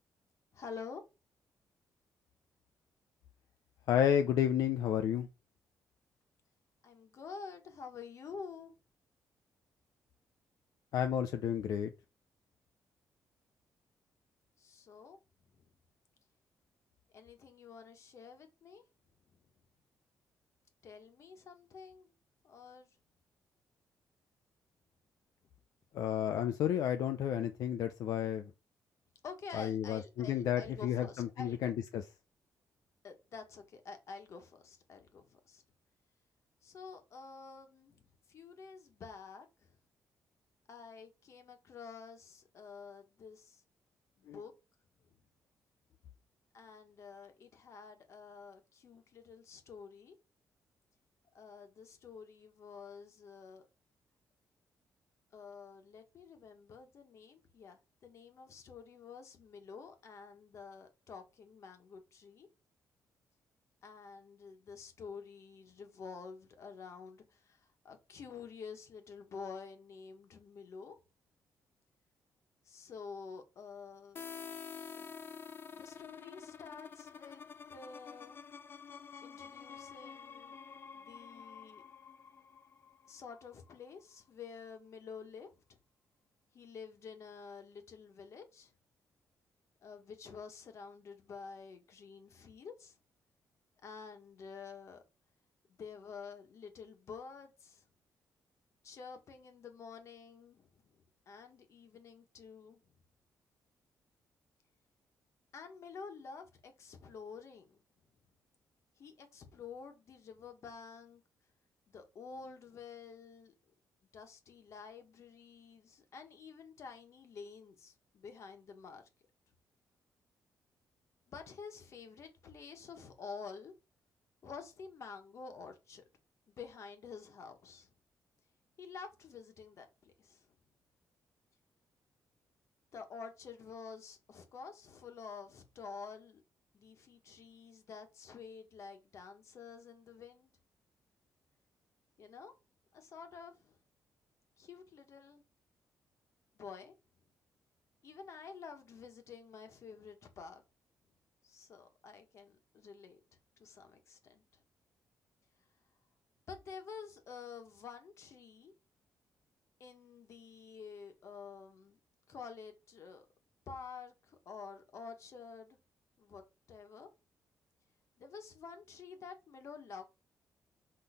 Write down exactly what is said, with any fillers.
Hello, Hi, good evening. How are you? I'm good. How are you? I'm also doing great. So, anything you want to share with me? Tell me something or Uh, I'm sorry, I don't have anything. That's why okay, I'll I was I'll thinking I'll, that I'll if go you have first. something, we I'll can discuss. uh, that's okay. I, I'll go first. I'll go first. So, um few days back I came across uh, this book and uh, it had a cute little story. Uh, the story was uh, uh, let me remember the name. Yeah, the name of story was Milo and the Talking Mango Tree, and the story revolved around a curious little boy named Milo. So uh, the story starts with uh, introducing the sort of place where Milo lived. He lived in a little village uh, which was surrounded by green fields, and uh, there were little birds chirping in the morning and evening too. And Milo loved exploring. He explored the riverbank, the old well, dusty libraries, and even tiny lanes behind the market. But his favorite place of all was the mango orchard behind his house. He loved visiting that place. The orchard was, of course, full of tall, leafy trees that swayed like dancers in the wind. You know, a sort of cute little boy. Even I loved visiting my favorite park, so I can relate to some extent. But there was uh, one tree in the um, call it uh, park or orchard, whatever. There was one tree that Milo loved.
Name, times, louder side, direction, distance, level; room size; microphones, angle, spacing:
voice 1, 0.5-1.0 6.8-8.7 14.6-15.2 15.5-15.7 17.1-18.8 19.3-19.5 20.8-22.1 22.4-22.9 29.2-31.7 33.0-35.6 36.6-39.8 40.7-43.6 44.2-44.5 46.5-50.1 51.3-53.7 55.3-62.5 63.8-71.0 72.6-74.3 75.0-75.1 75.7-78.4 79.2-80.6 80.9-81.8 83.1-85.5 86.5-88.7 89.8-93.0 93.8-95.0 95.8-97.8 98.8-102.8 105.5-107.8 109.0-111.2 111.9-113.5 114.1-119.0 121.3-123.7 124.4-126.0 126.5-127.9 128.8-130.5 132.9-136.4 136.7-140.5 142.2-142.5 142.9-143.8 144.6-145.4 146.5-146.9 148.0-150.6 151.4-153.2 153.6-154.4 156.5-158.7 159.8-162.0 162.3-163.3 163.7-165.8 166.2-166.4 166.7-167.1 168.2-170.0, left 5 dB, 50° left, 1.6 m, -49 dB
voice 2, 3.9-5.3 10.9-11.9 25.9-28.5 29.5-32.0 44.3-44.4, left 9 dB, 80° left, 0.6 m, -31 dB
sound 1, 74.2-83.7, left 6 dB, 35° left, 0.5 m, -49 dB
6.4 x 3.7 x 5.2 m
cardioid pair, 150°, 6 cm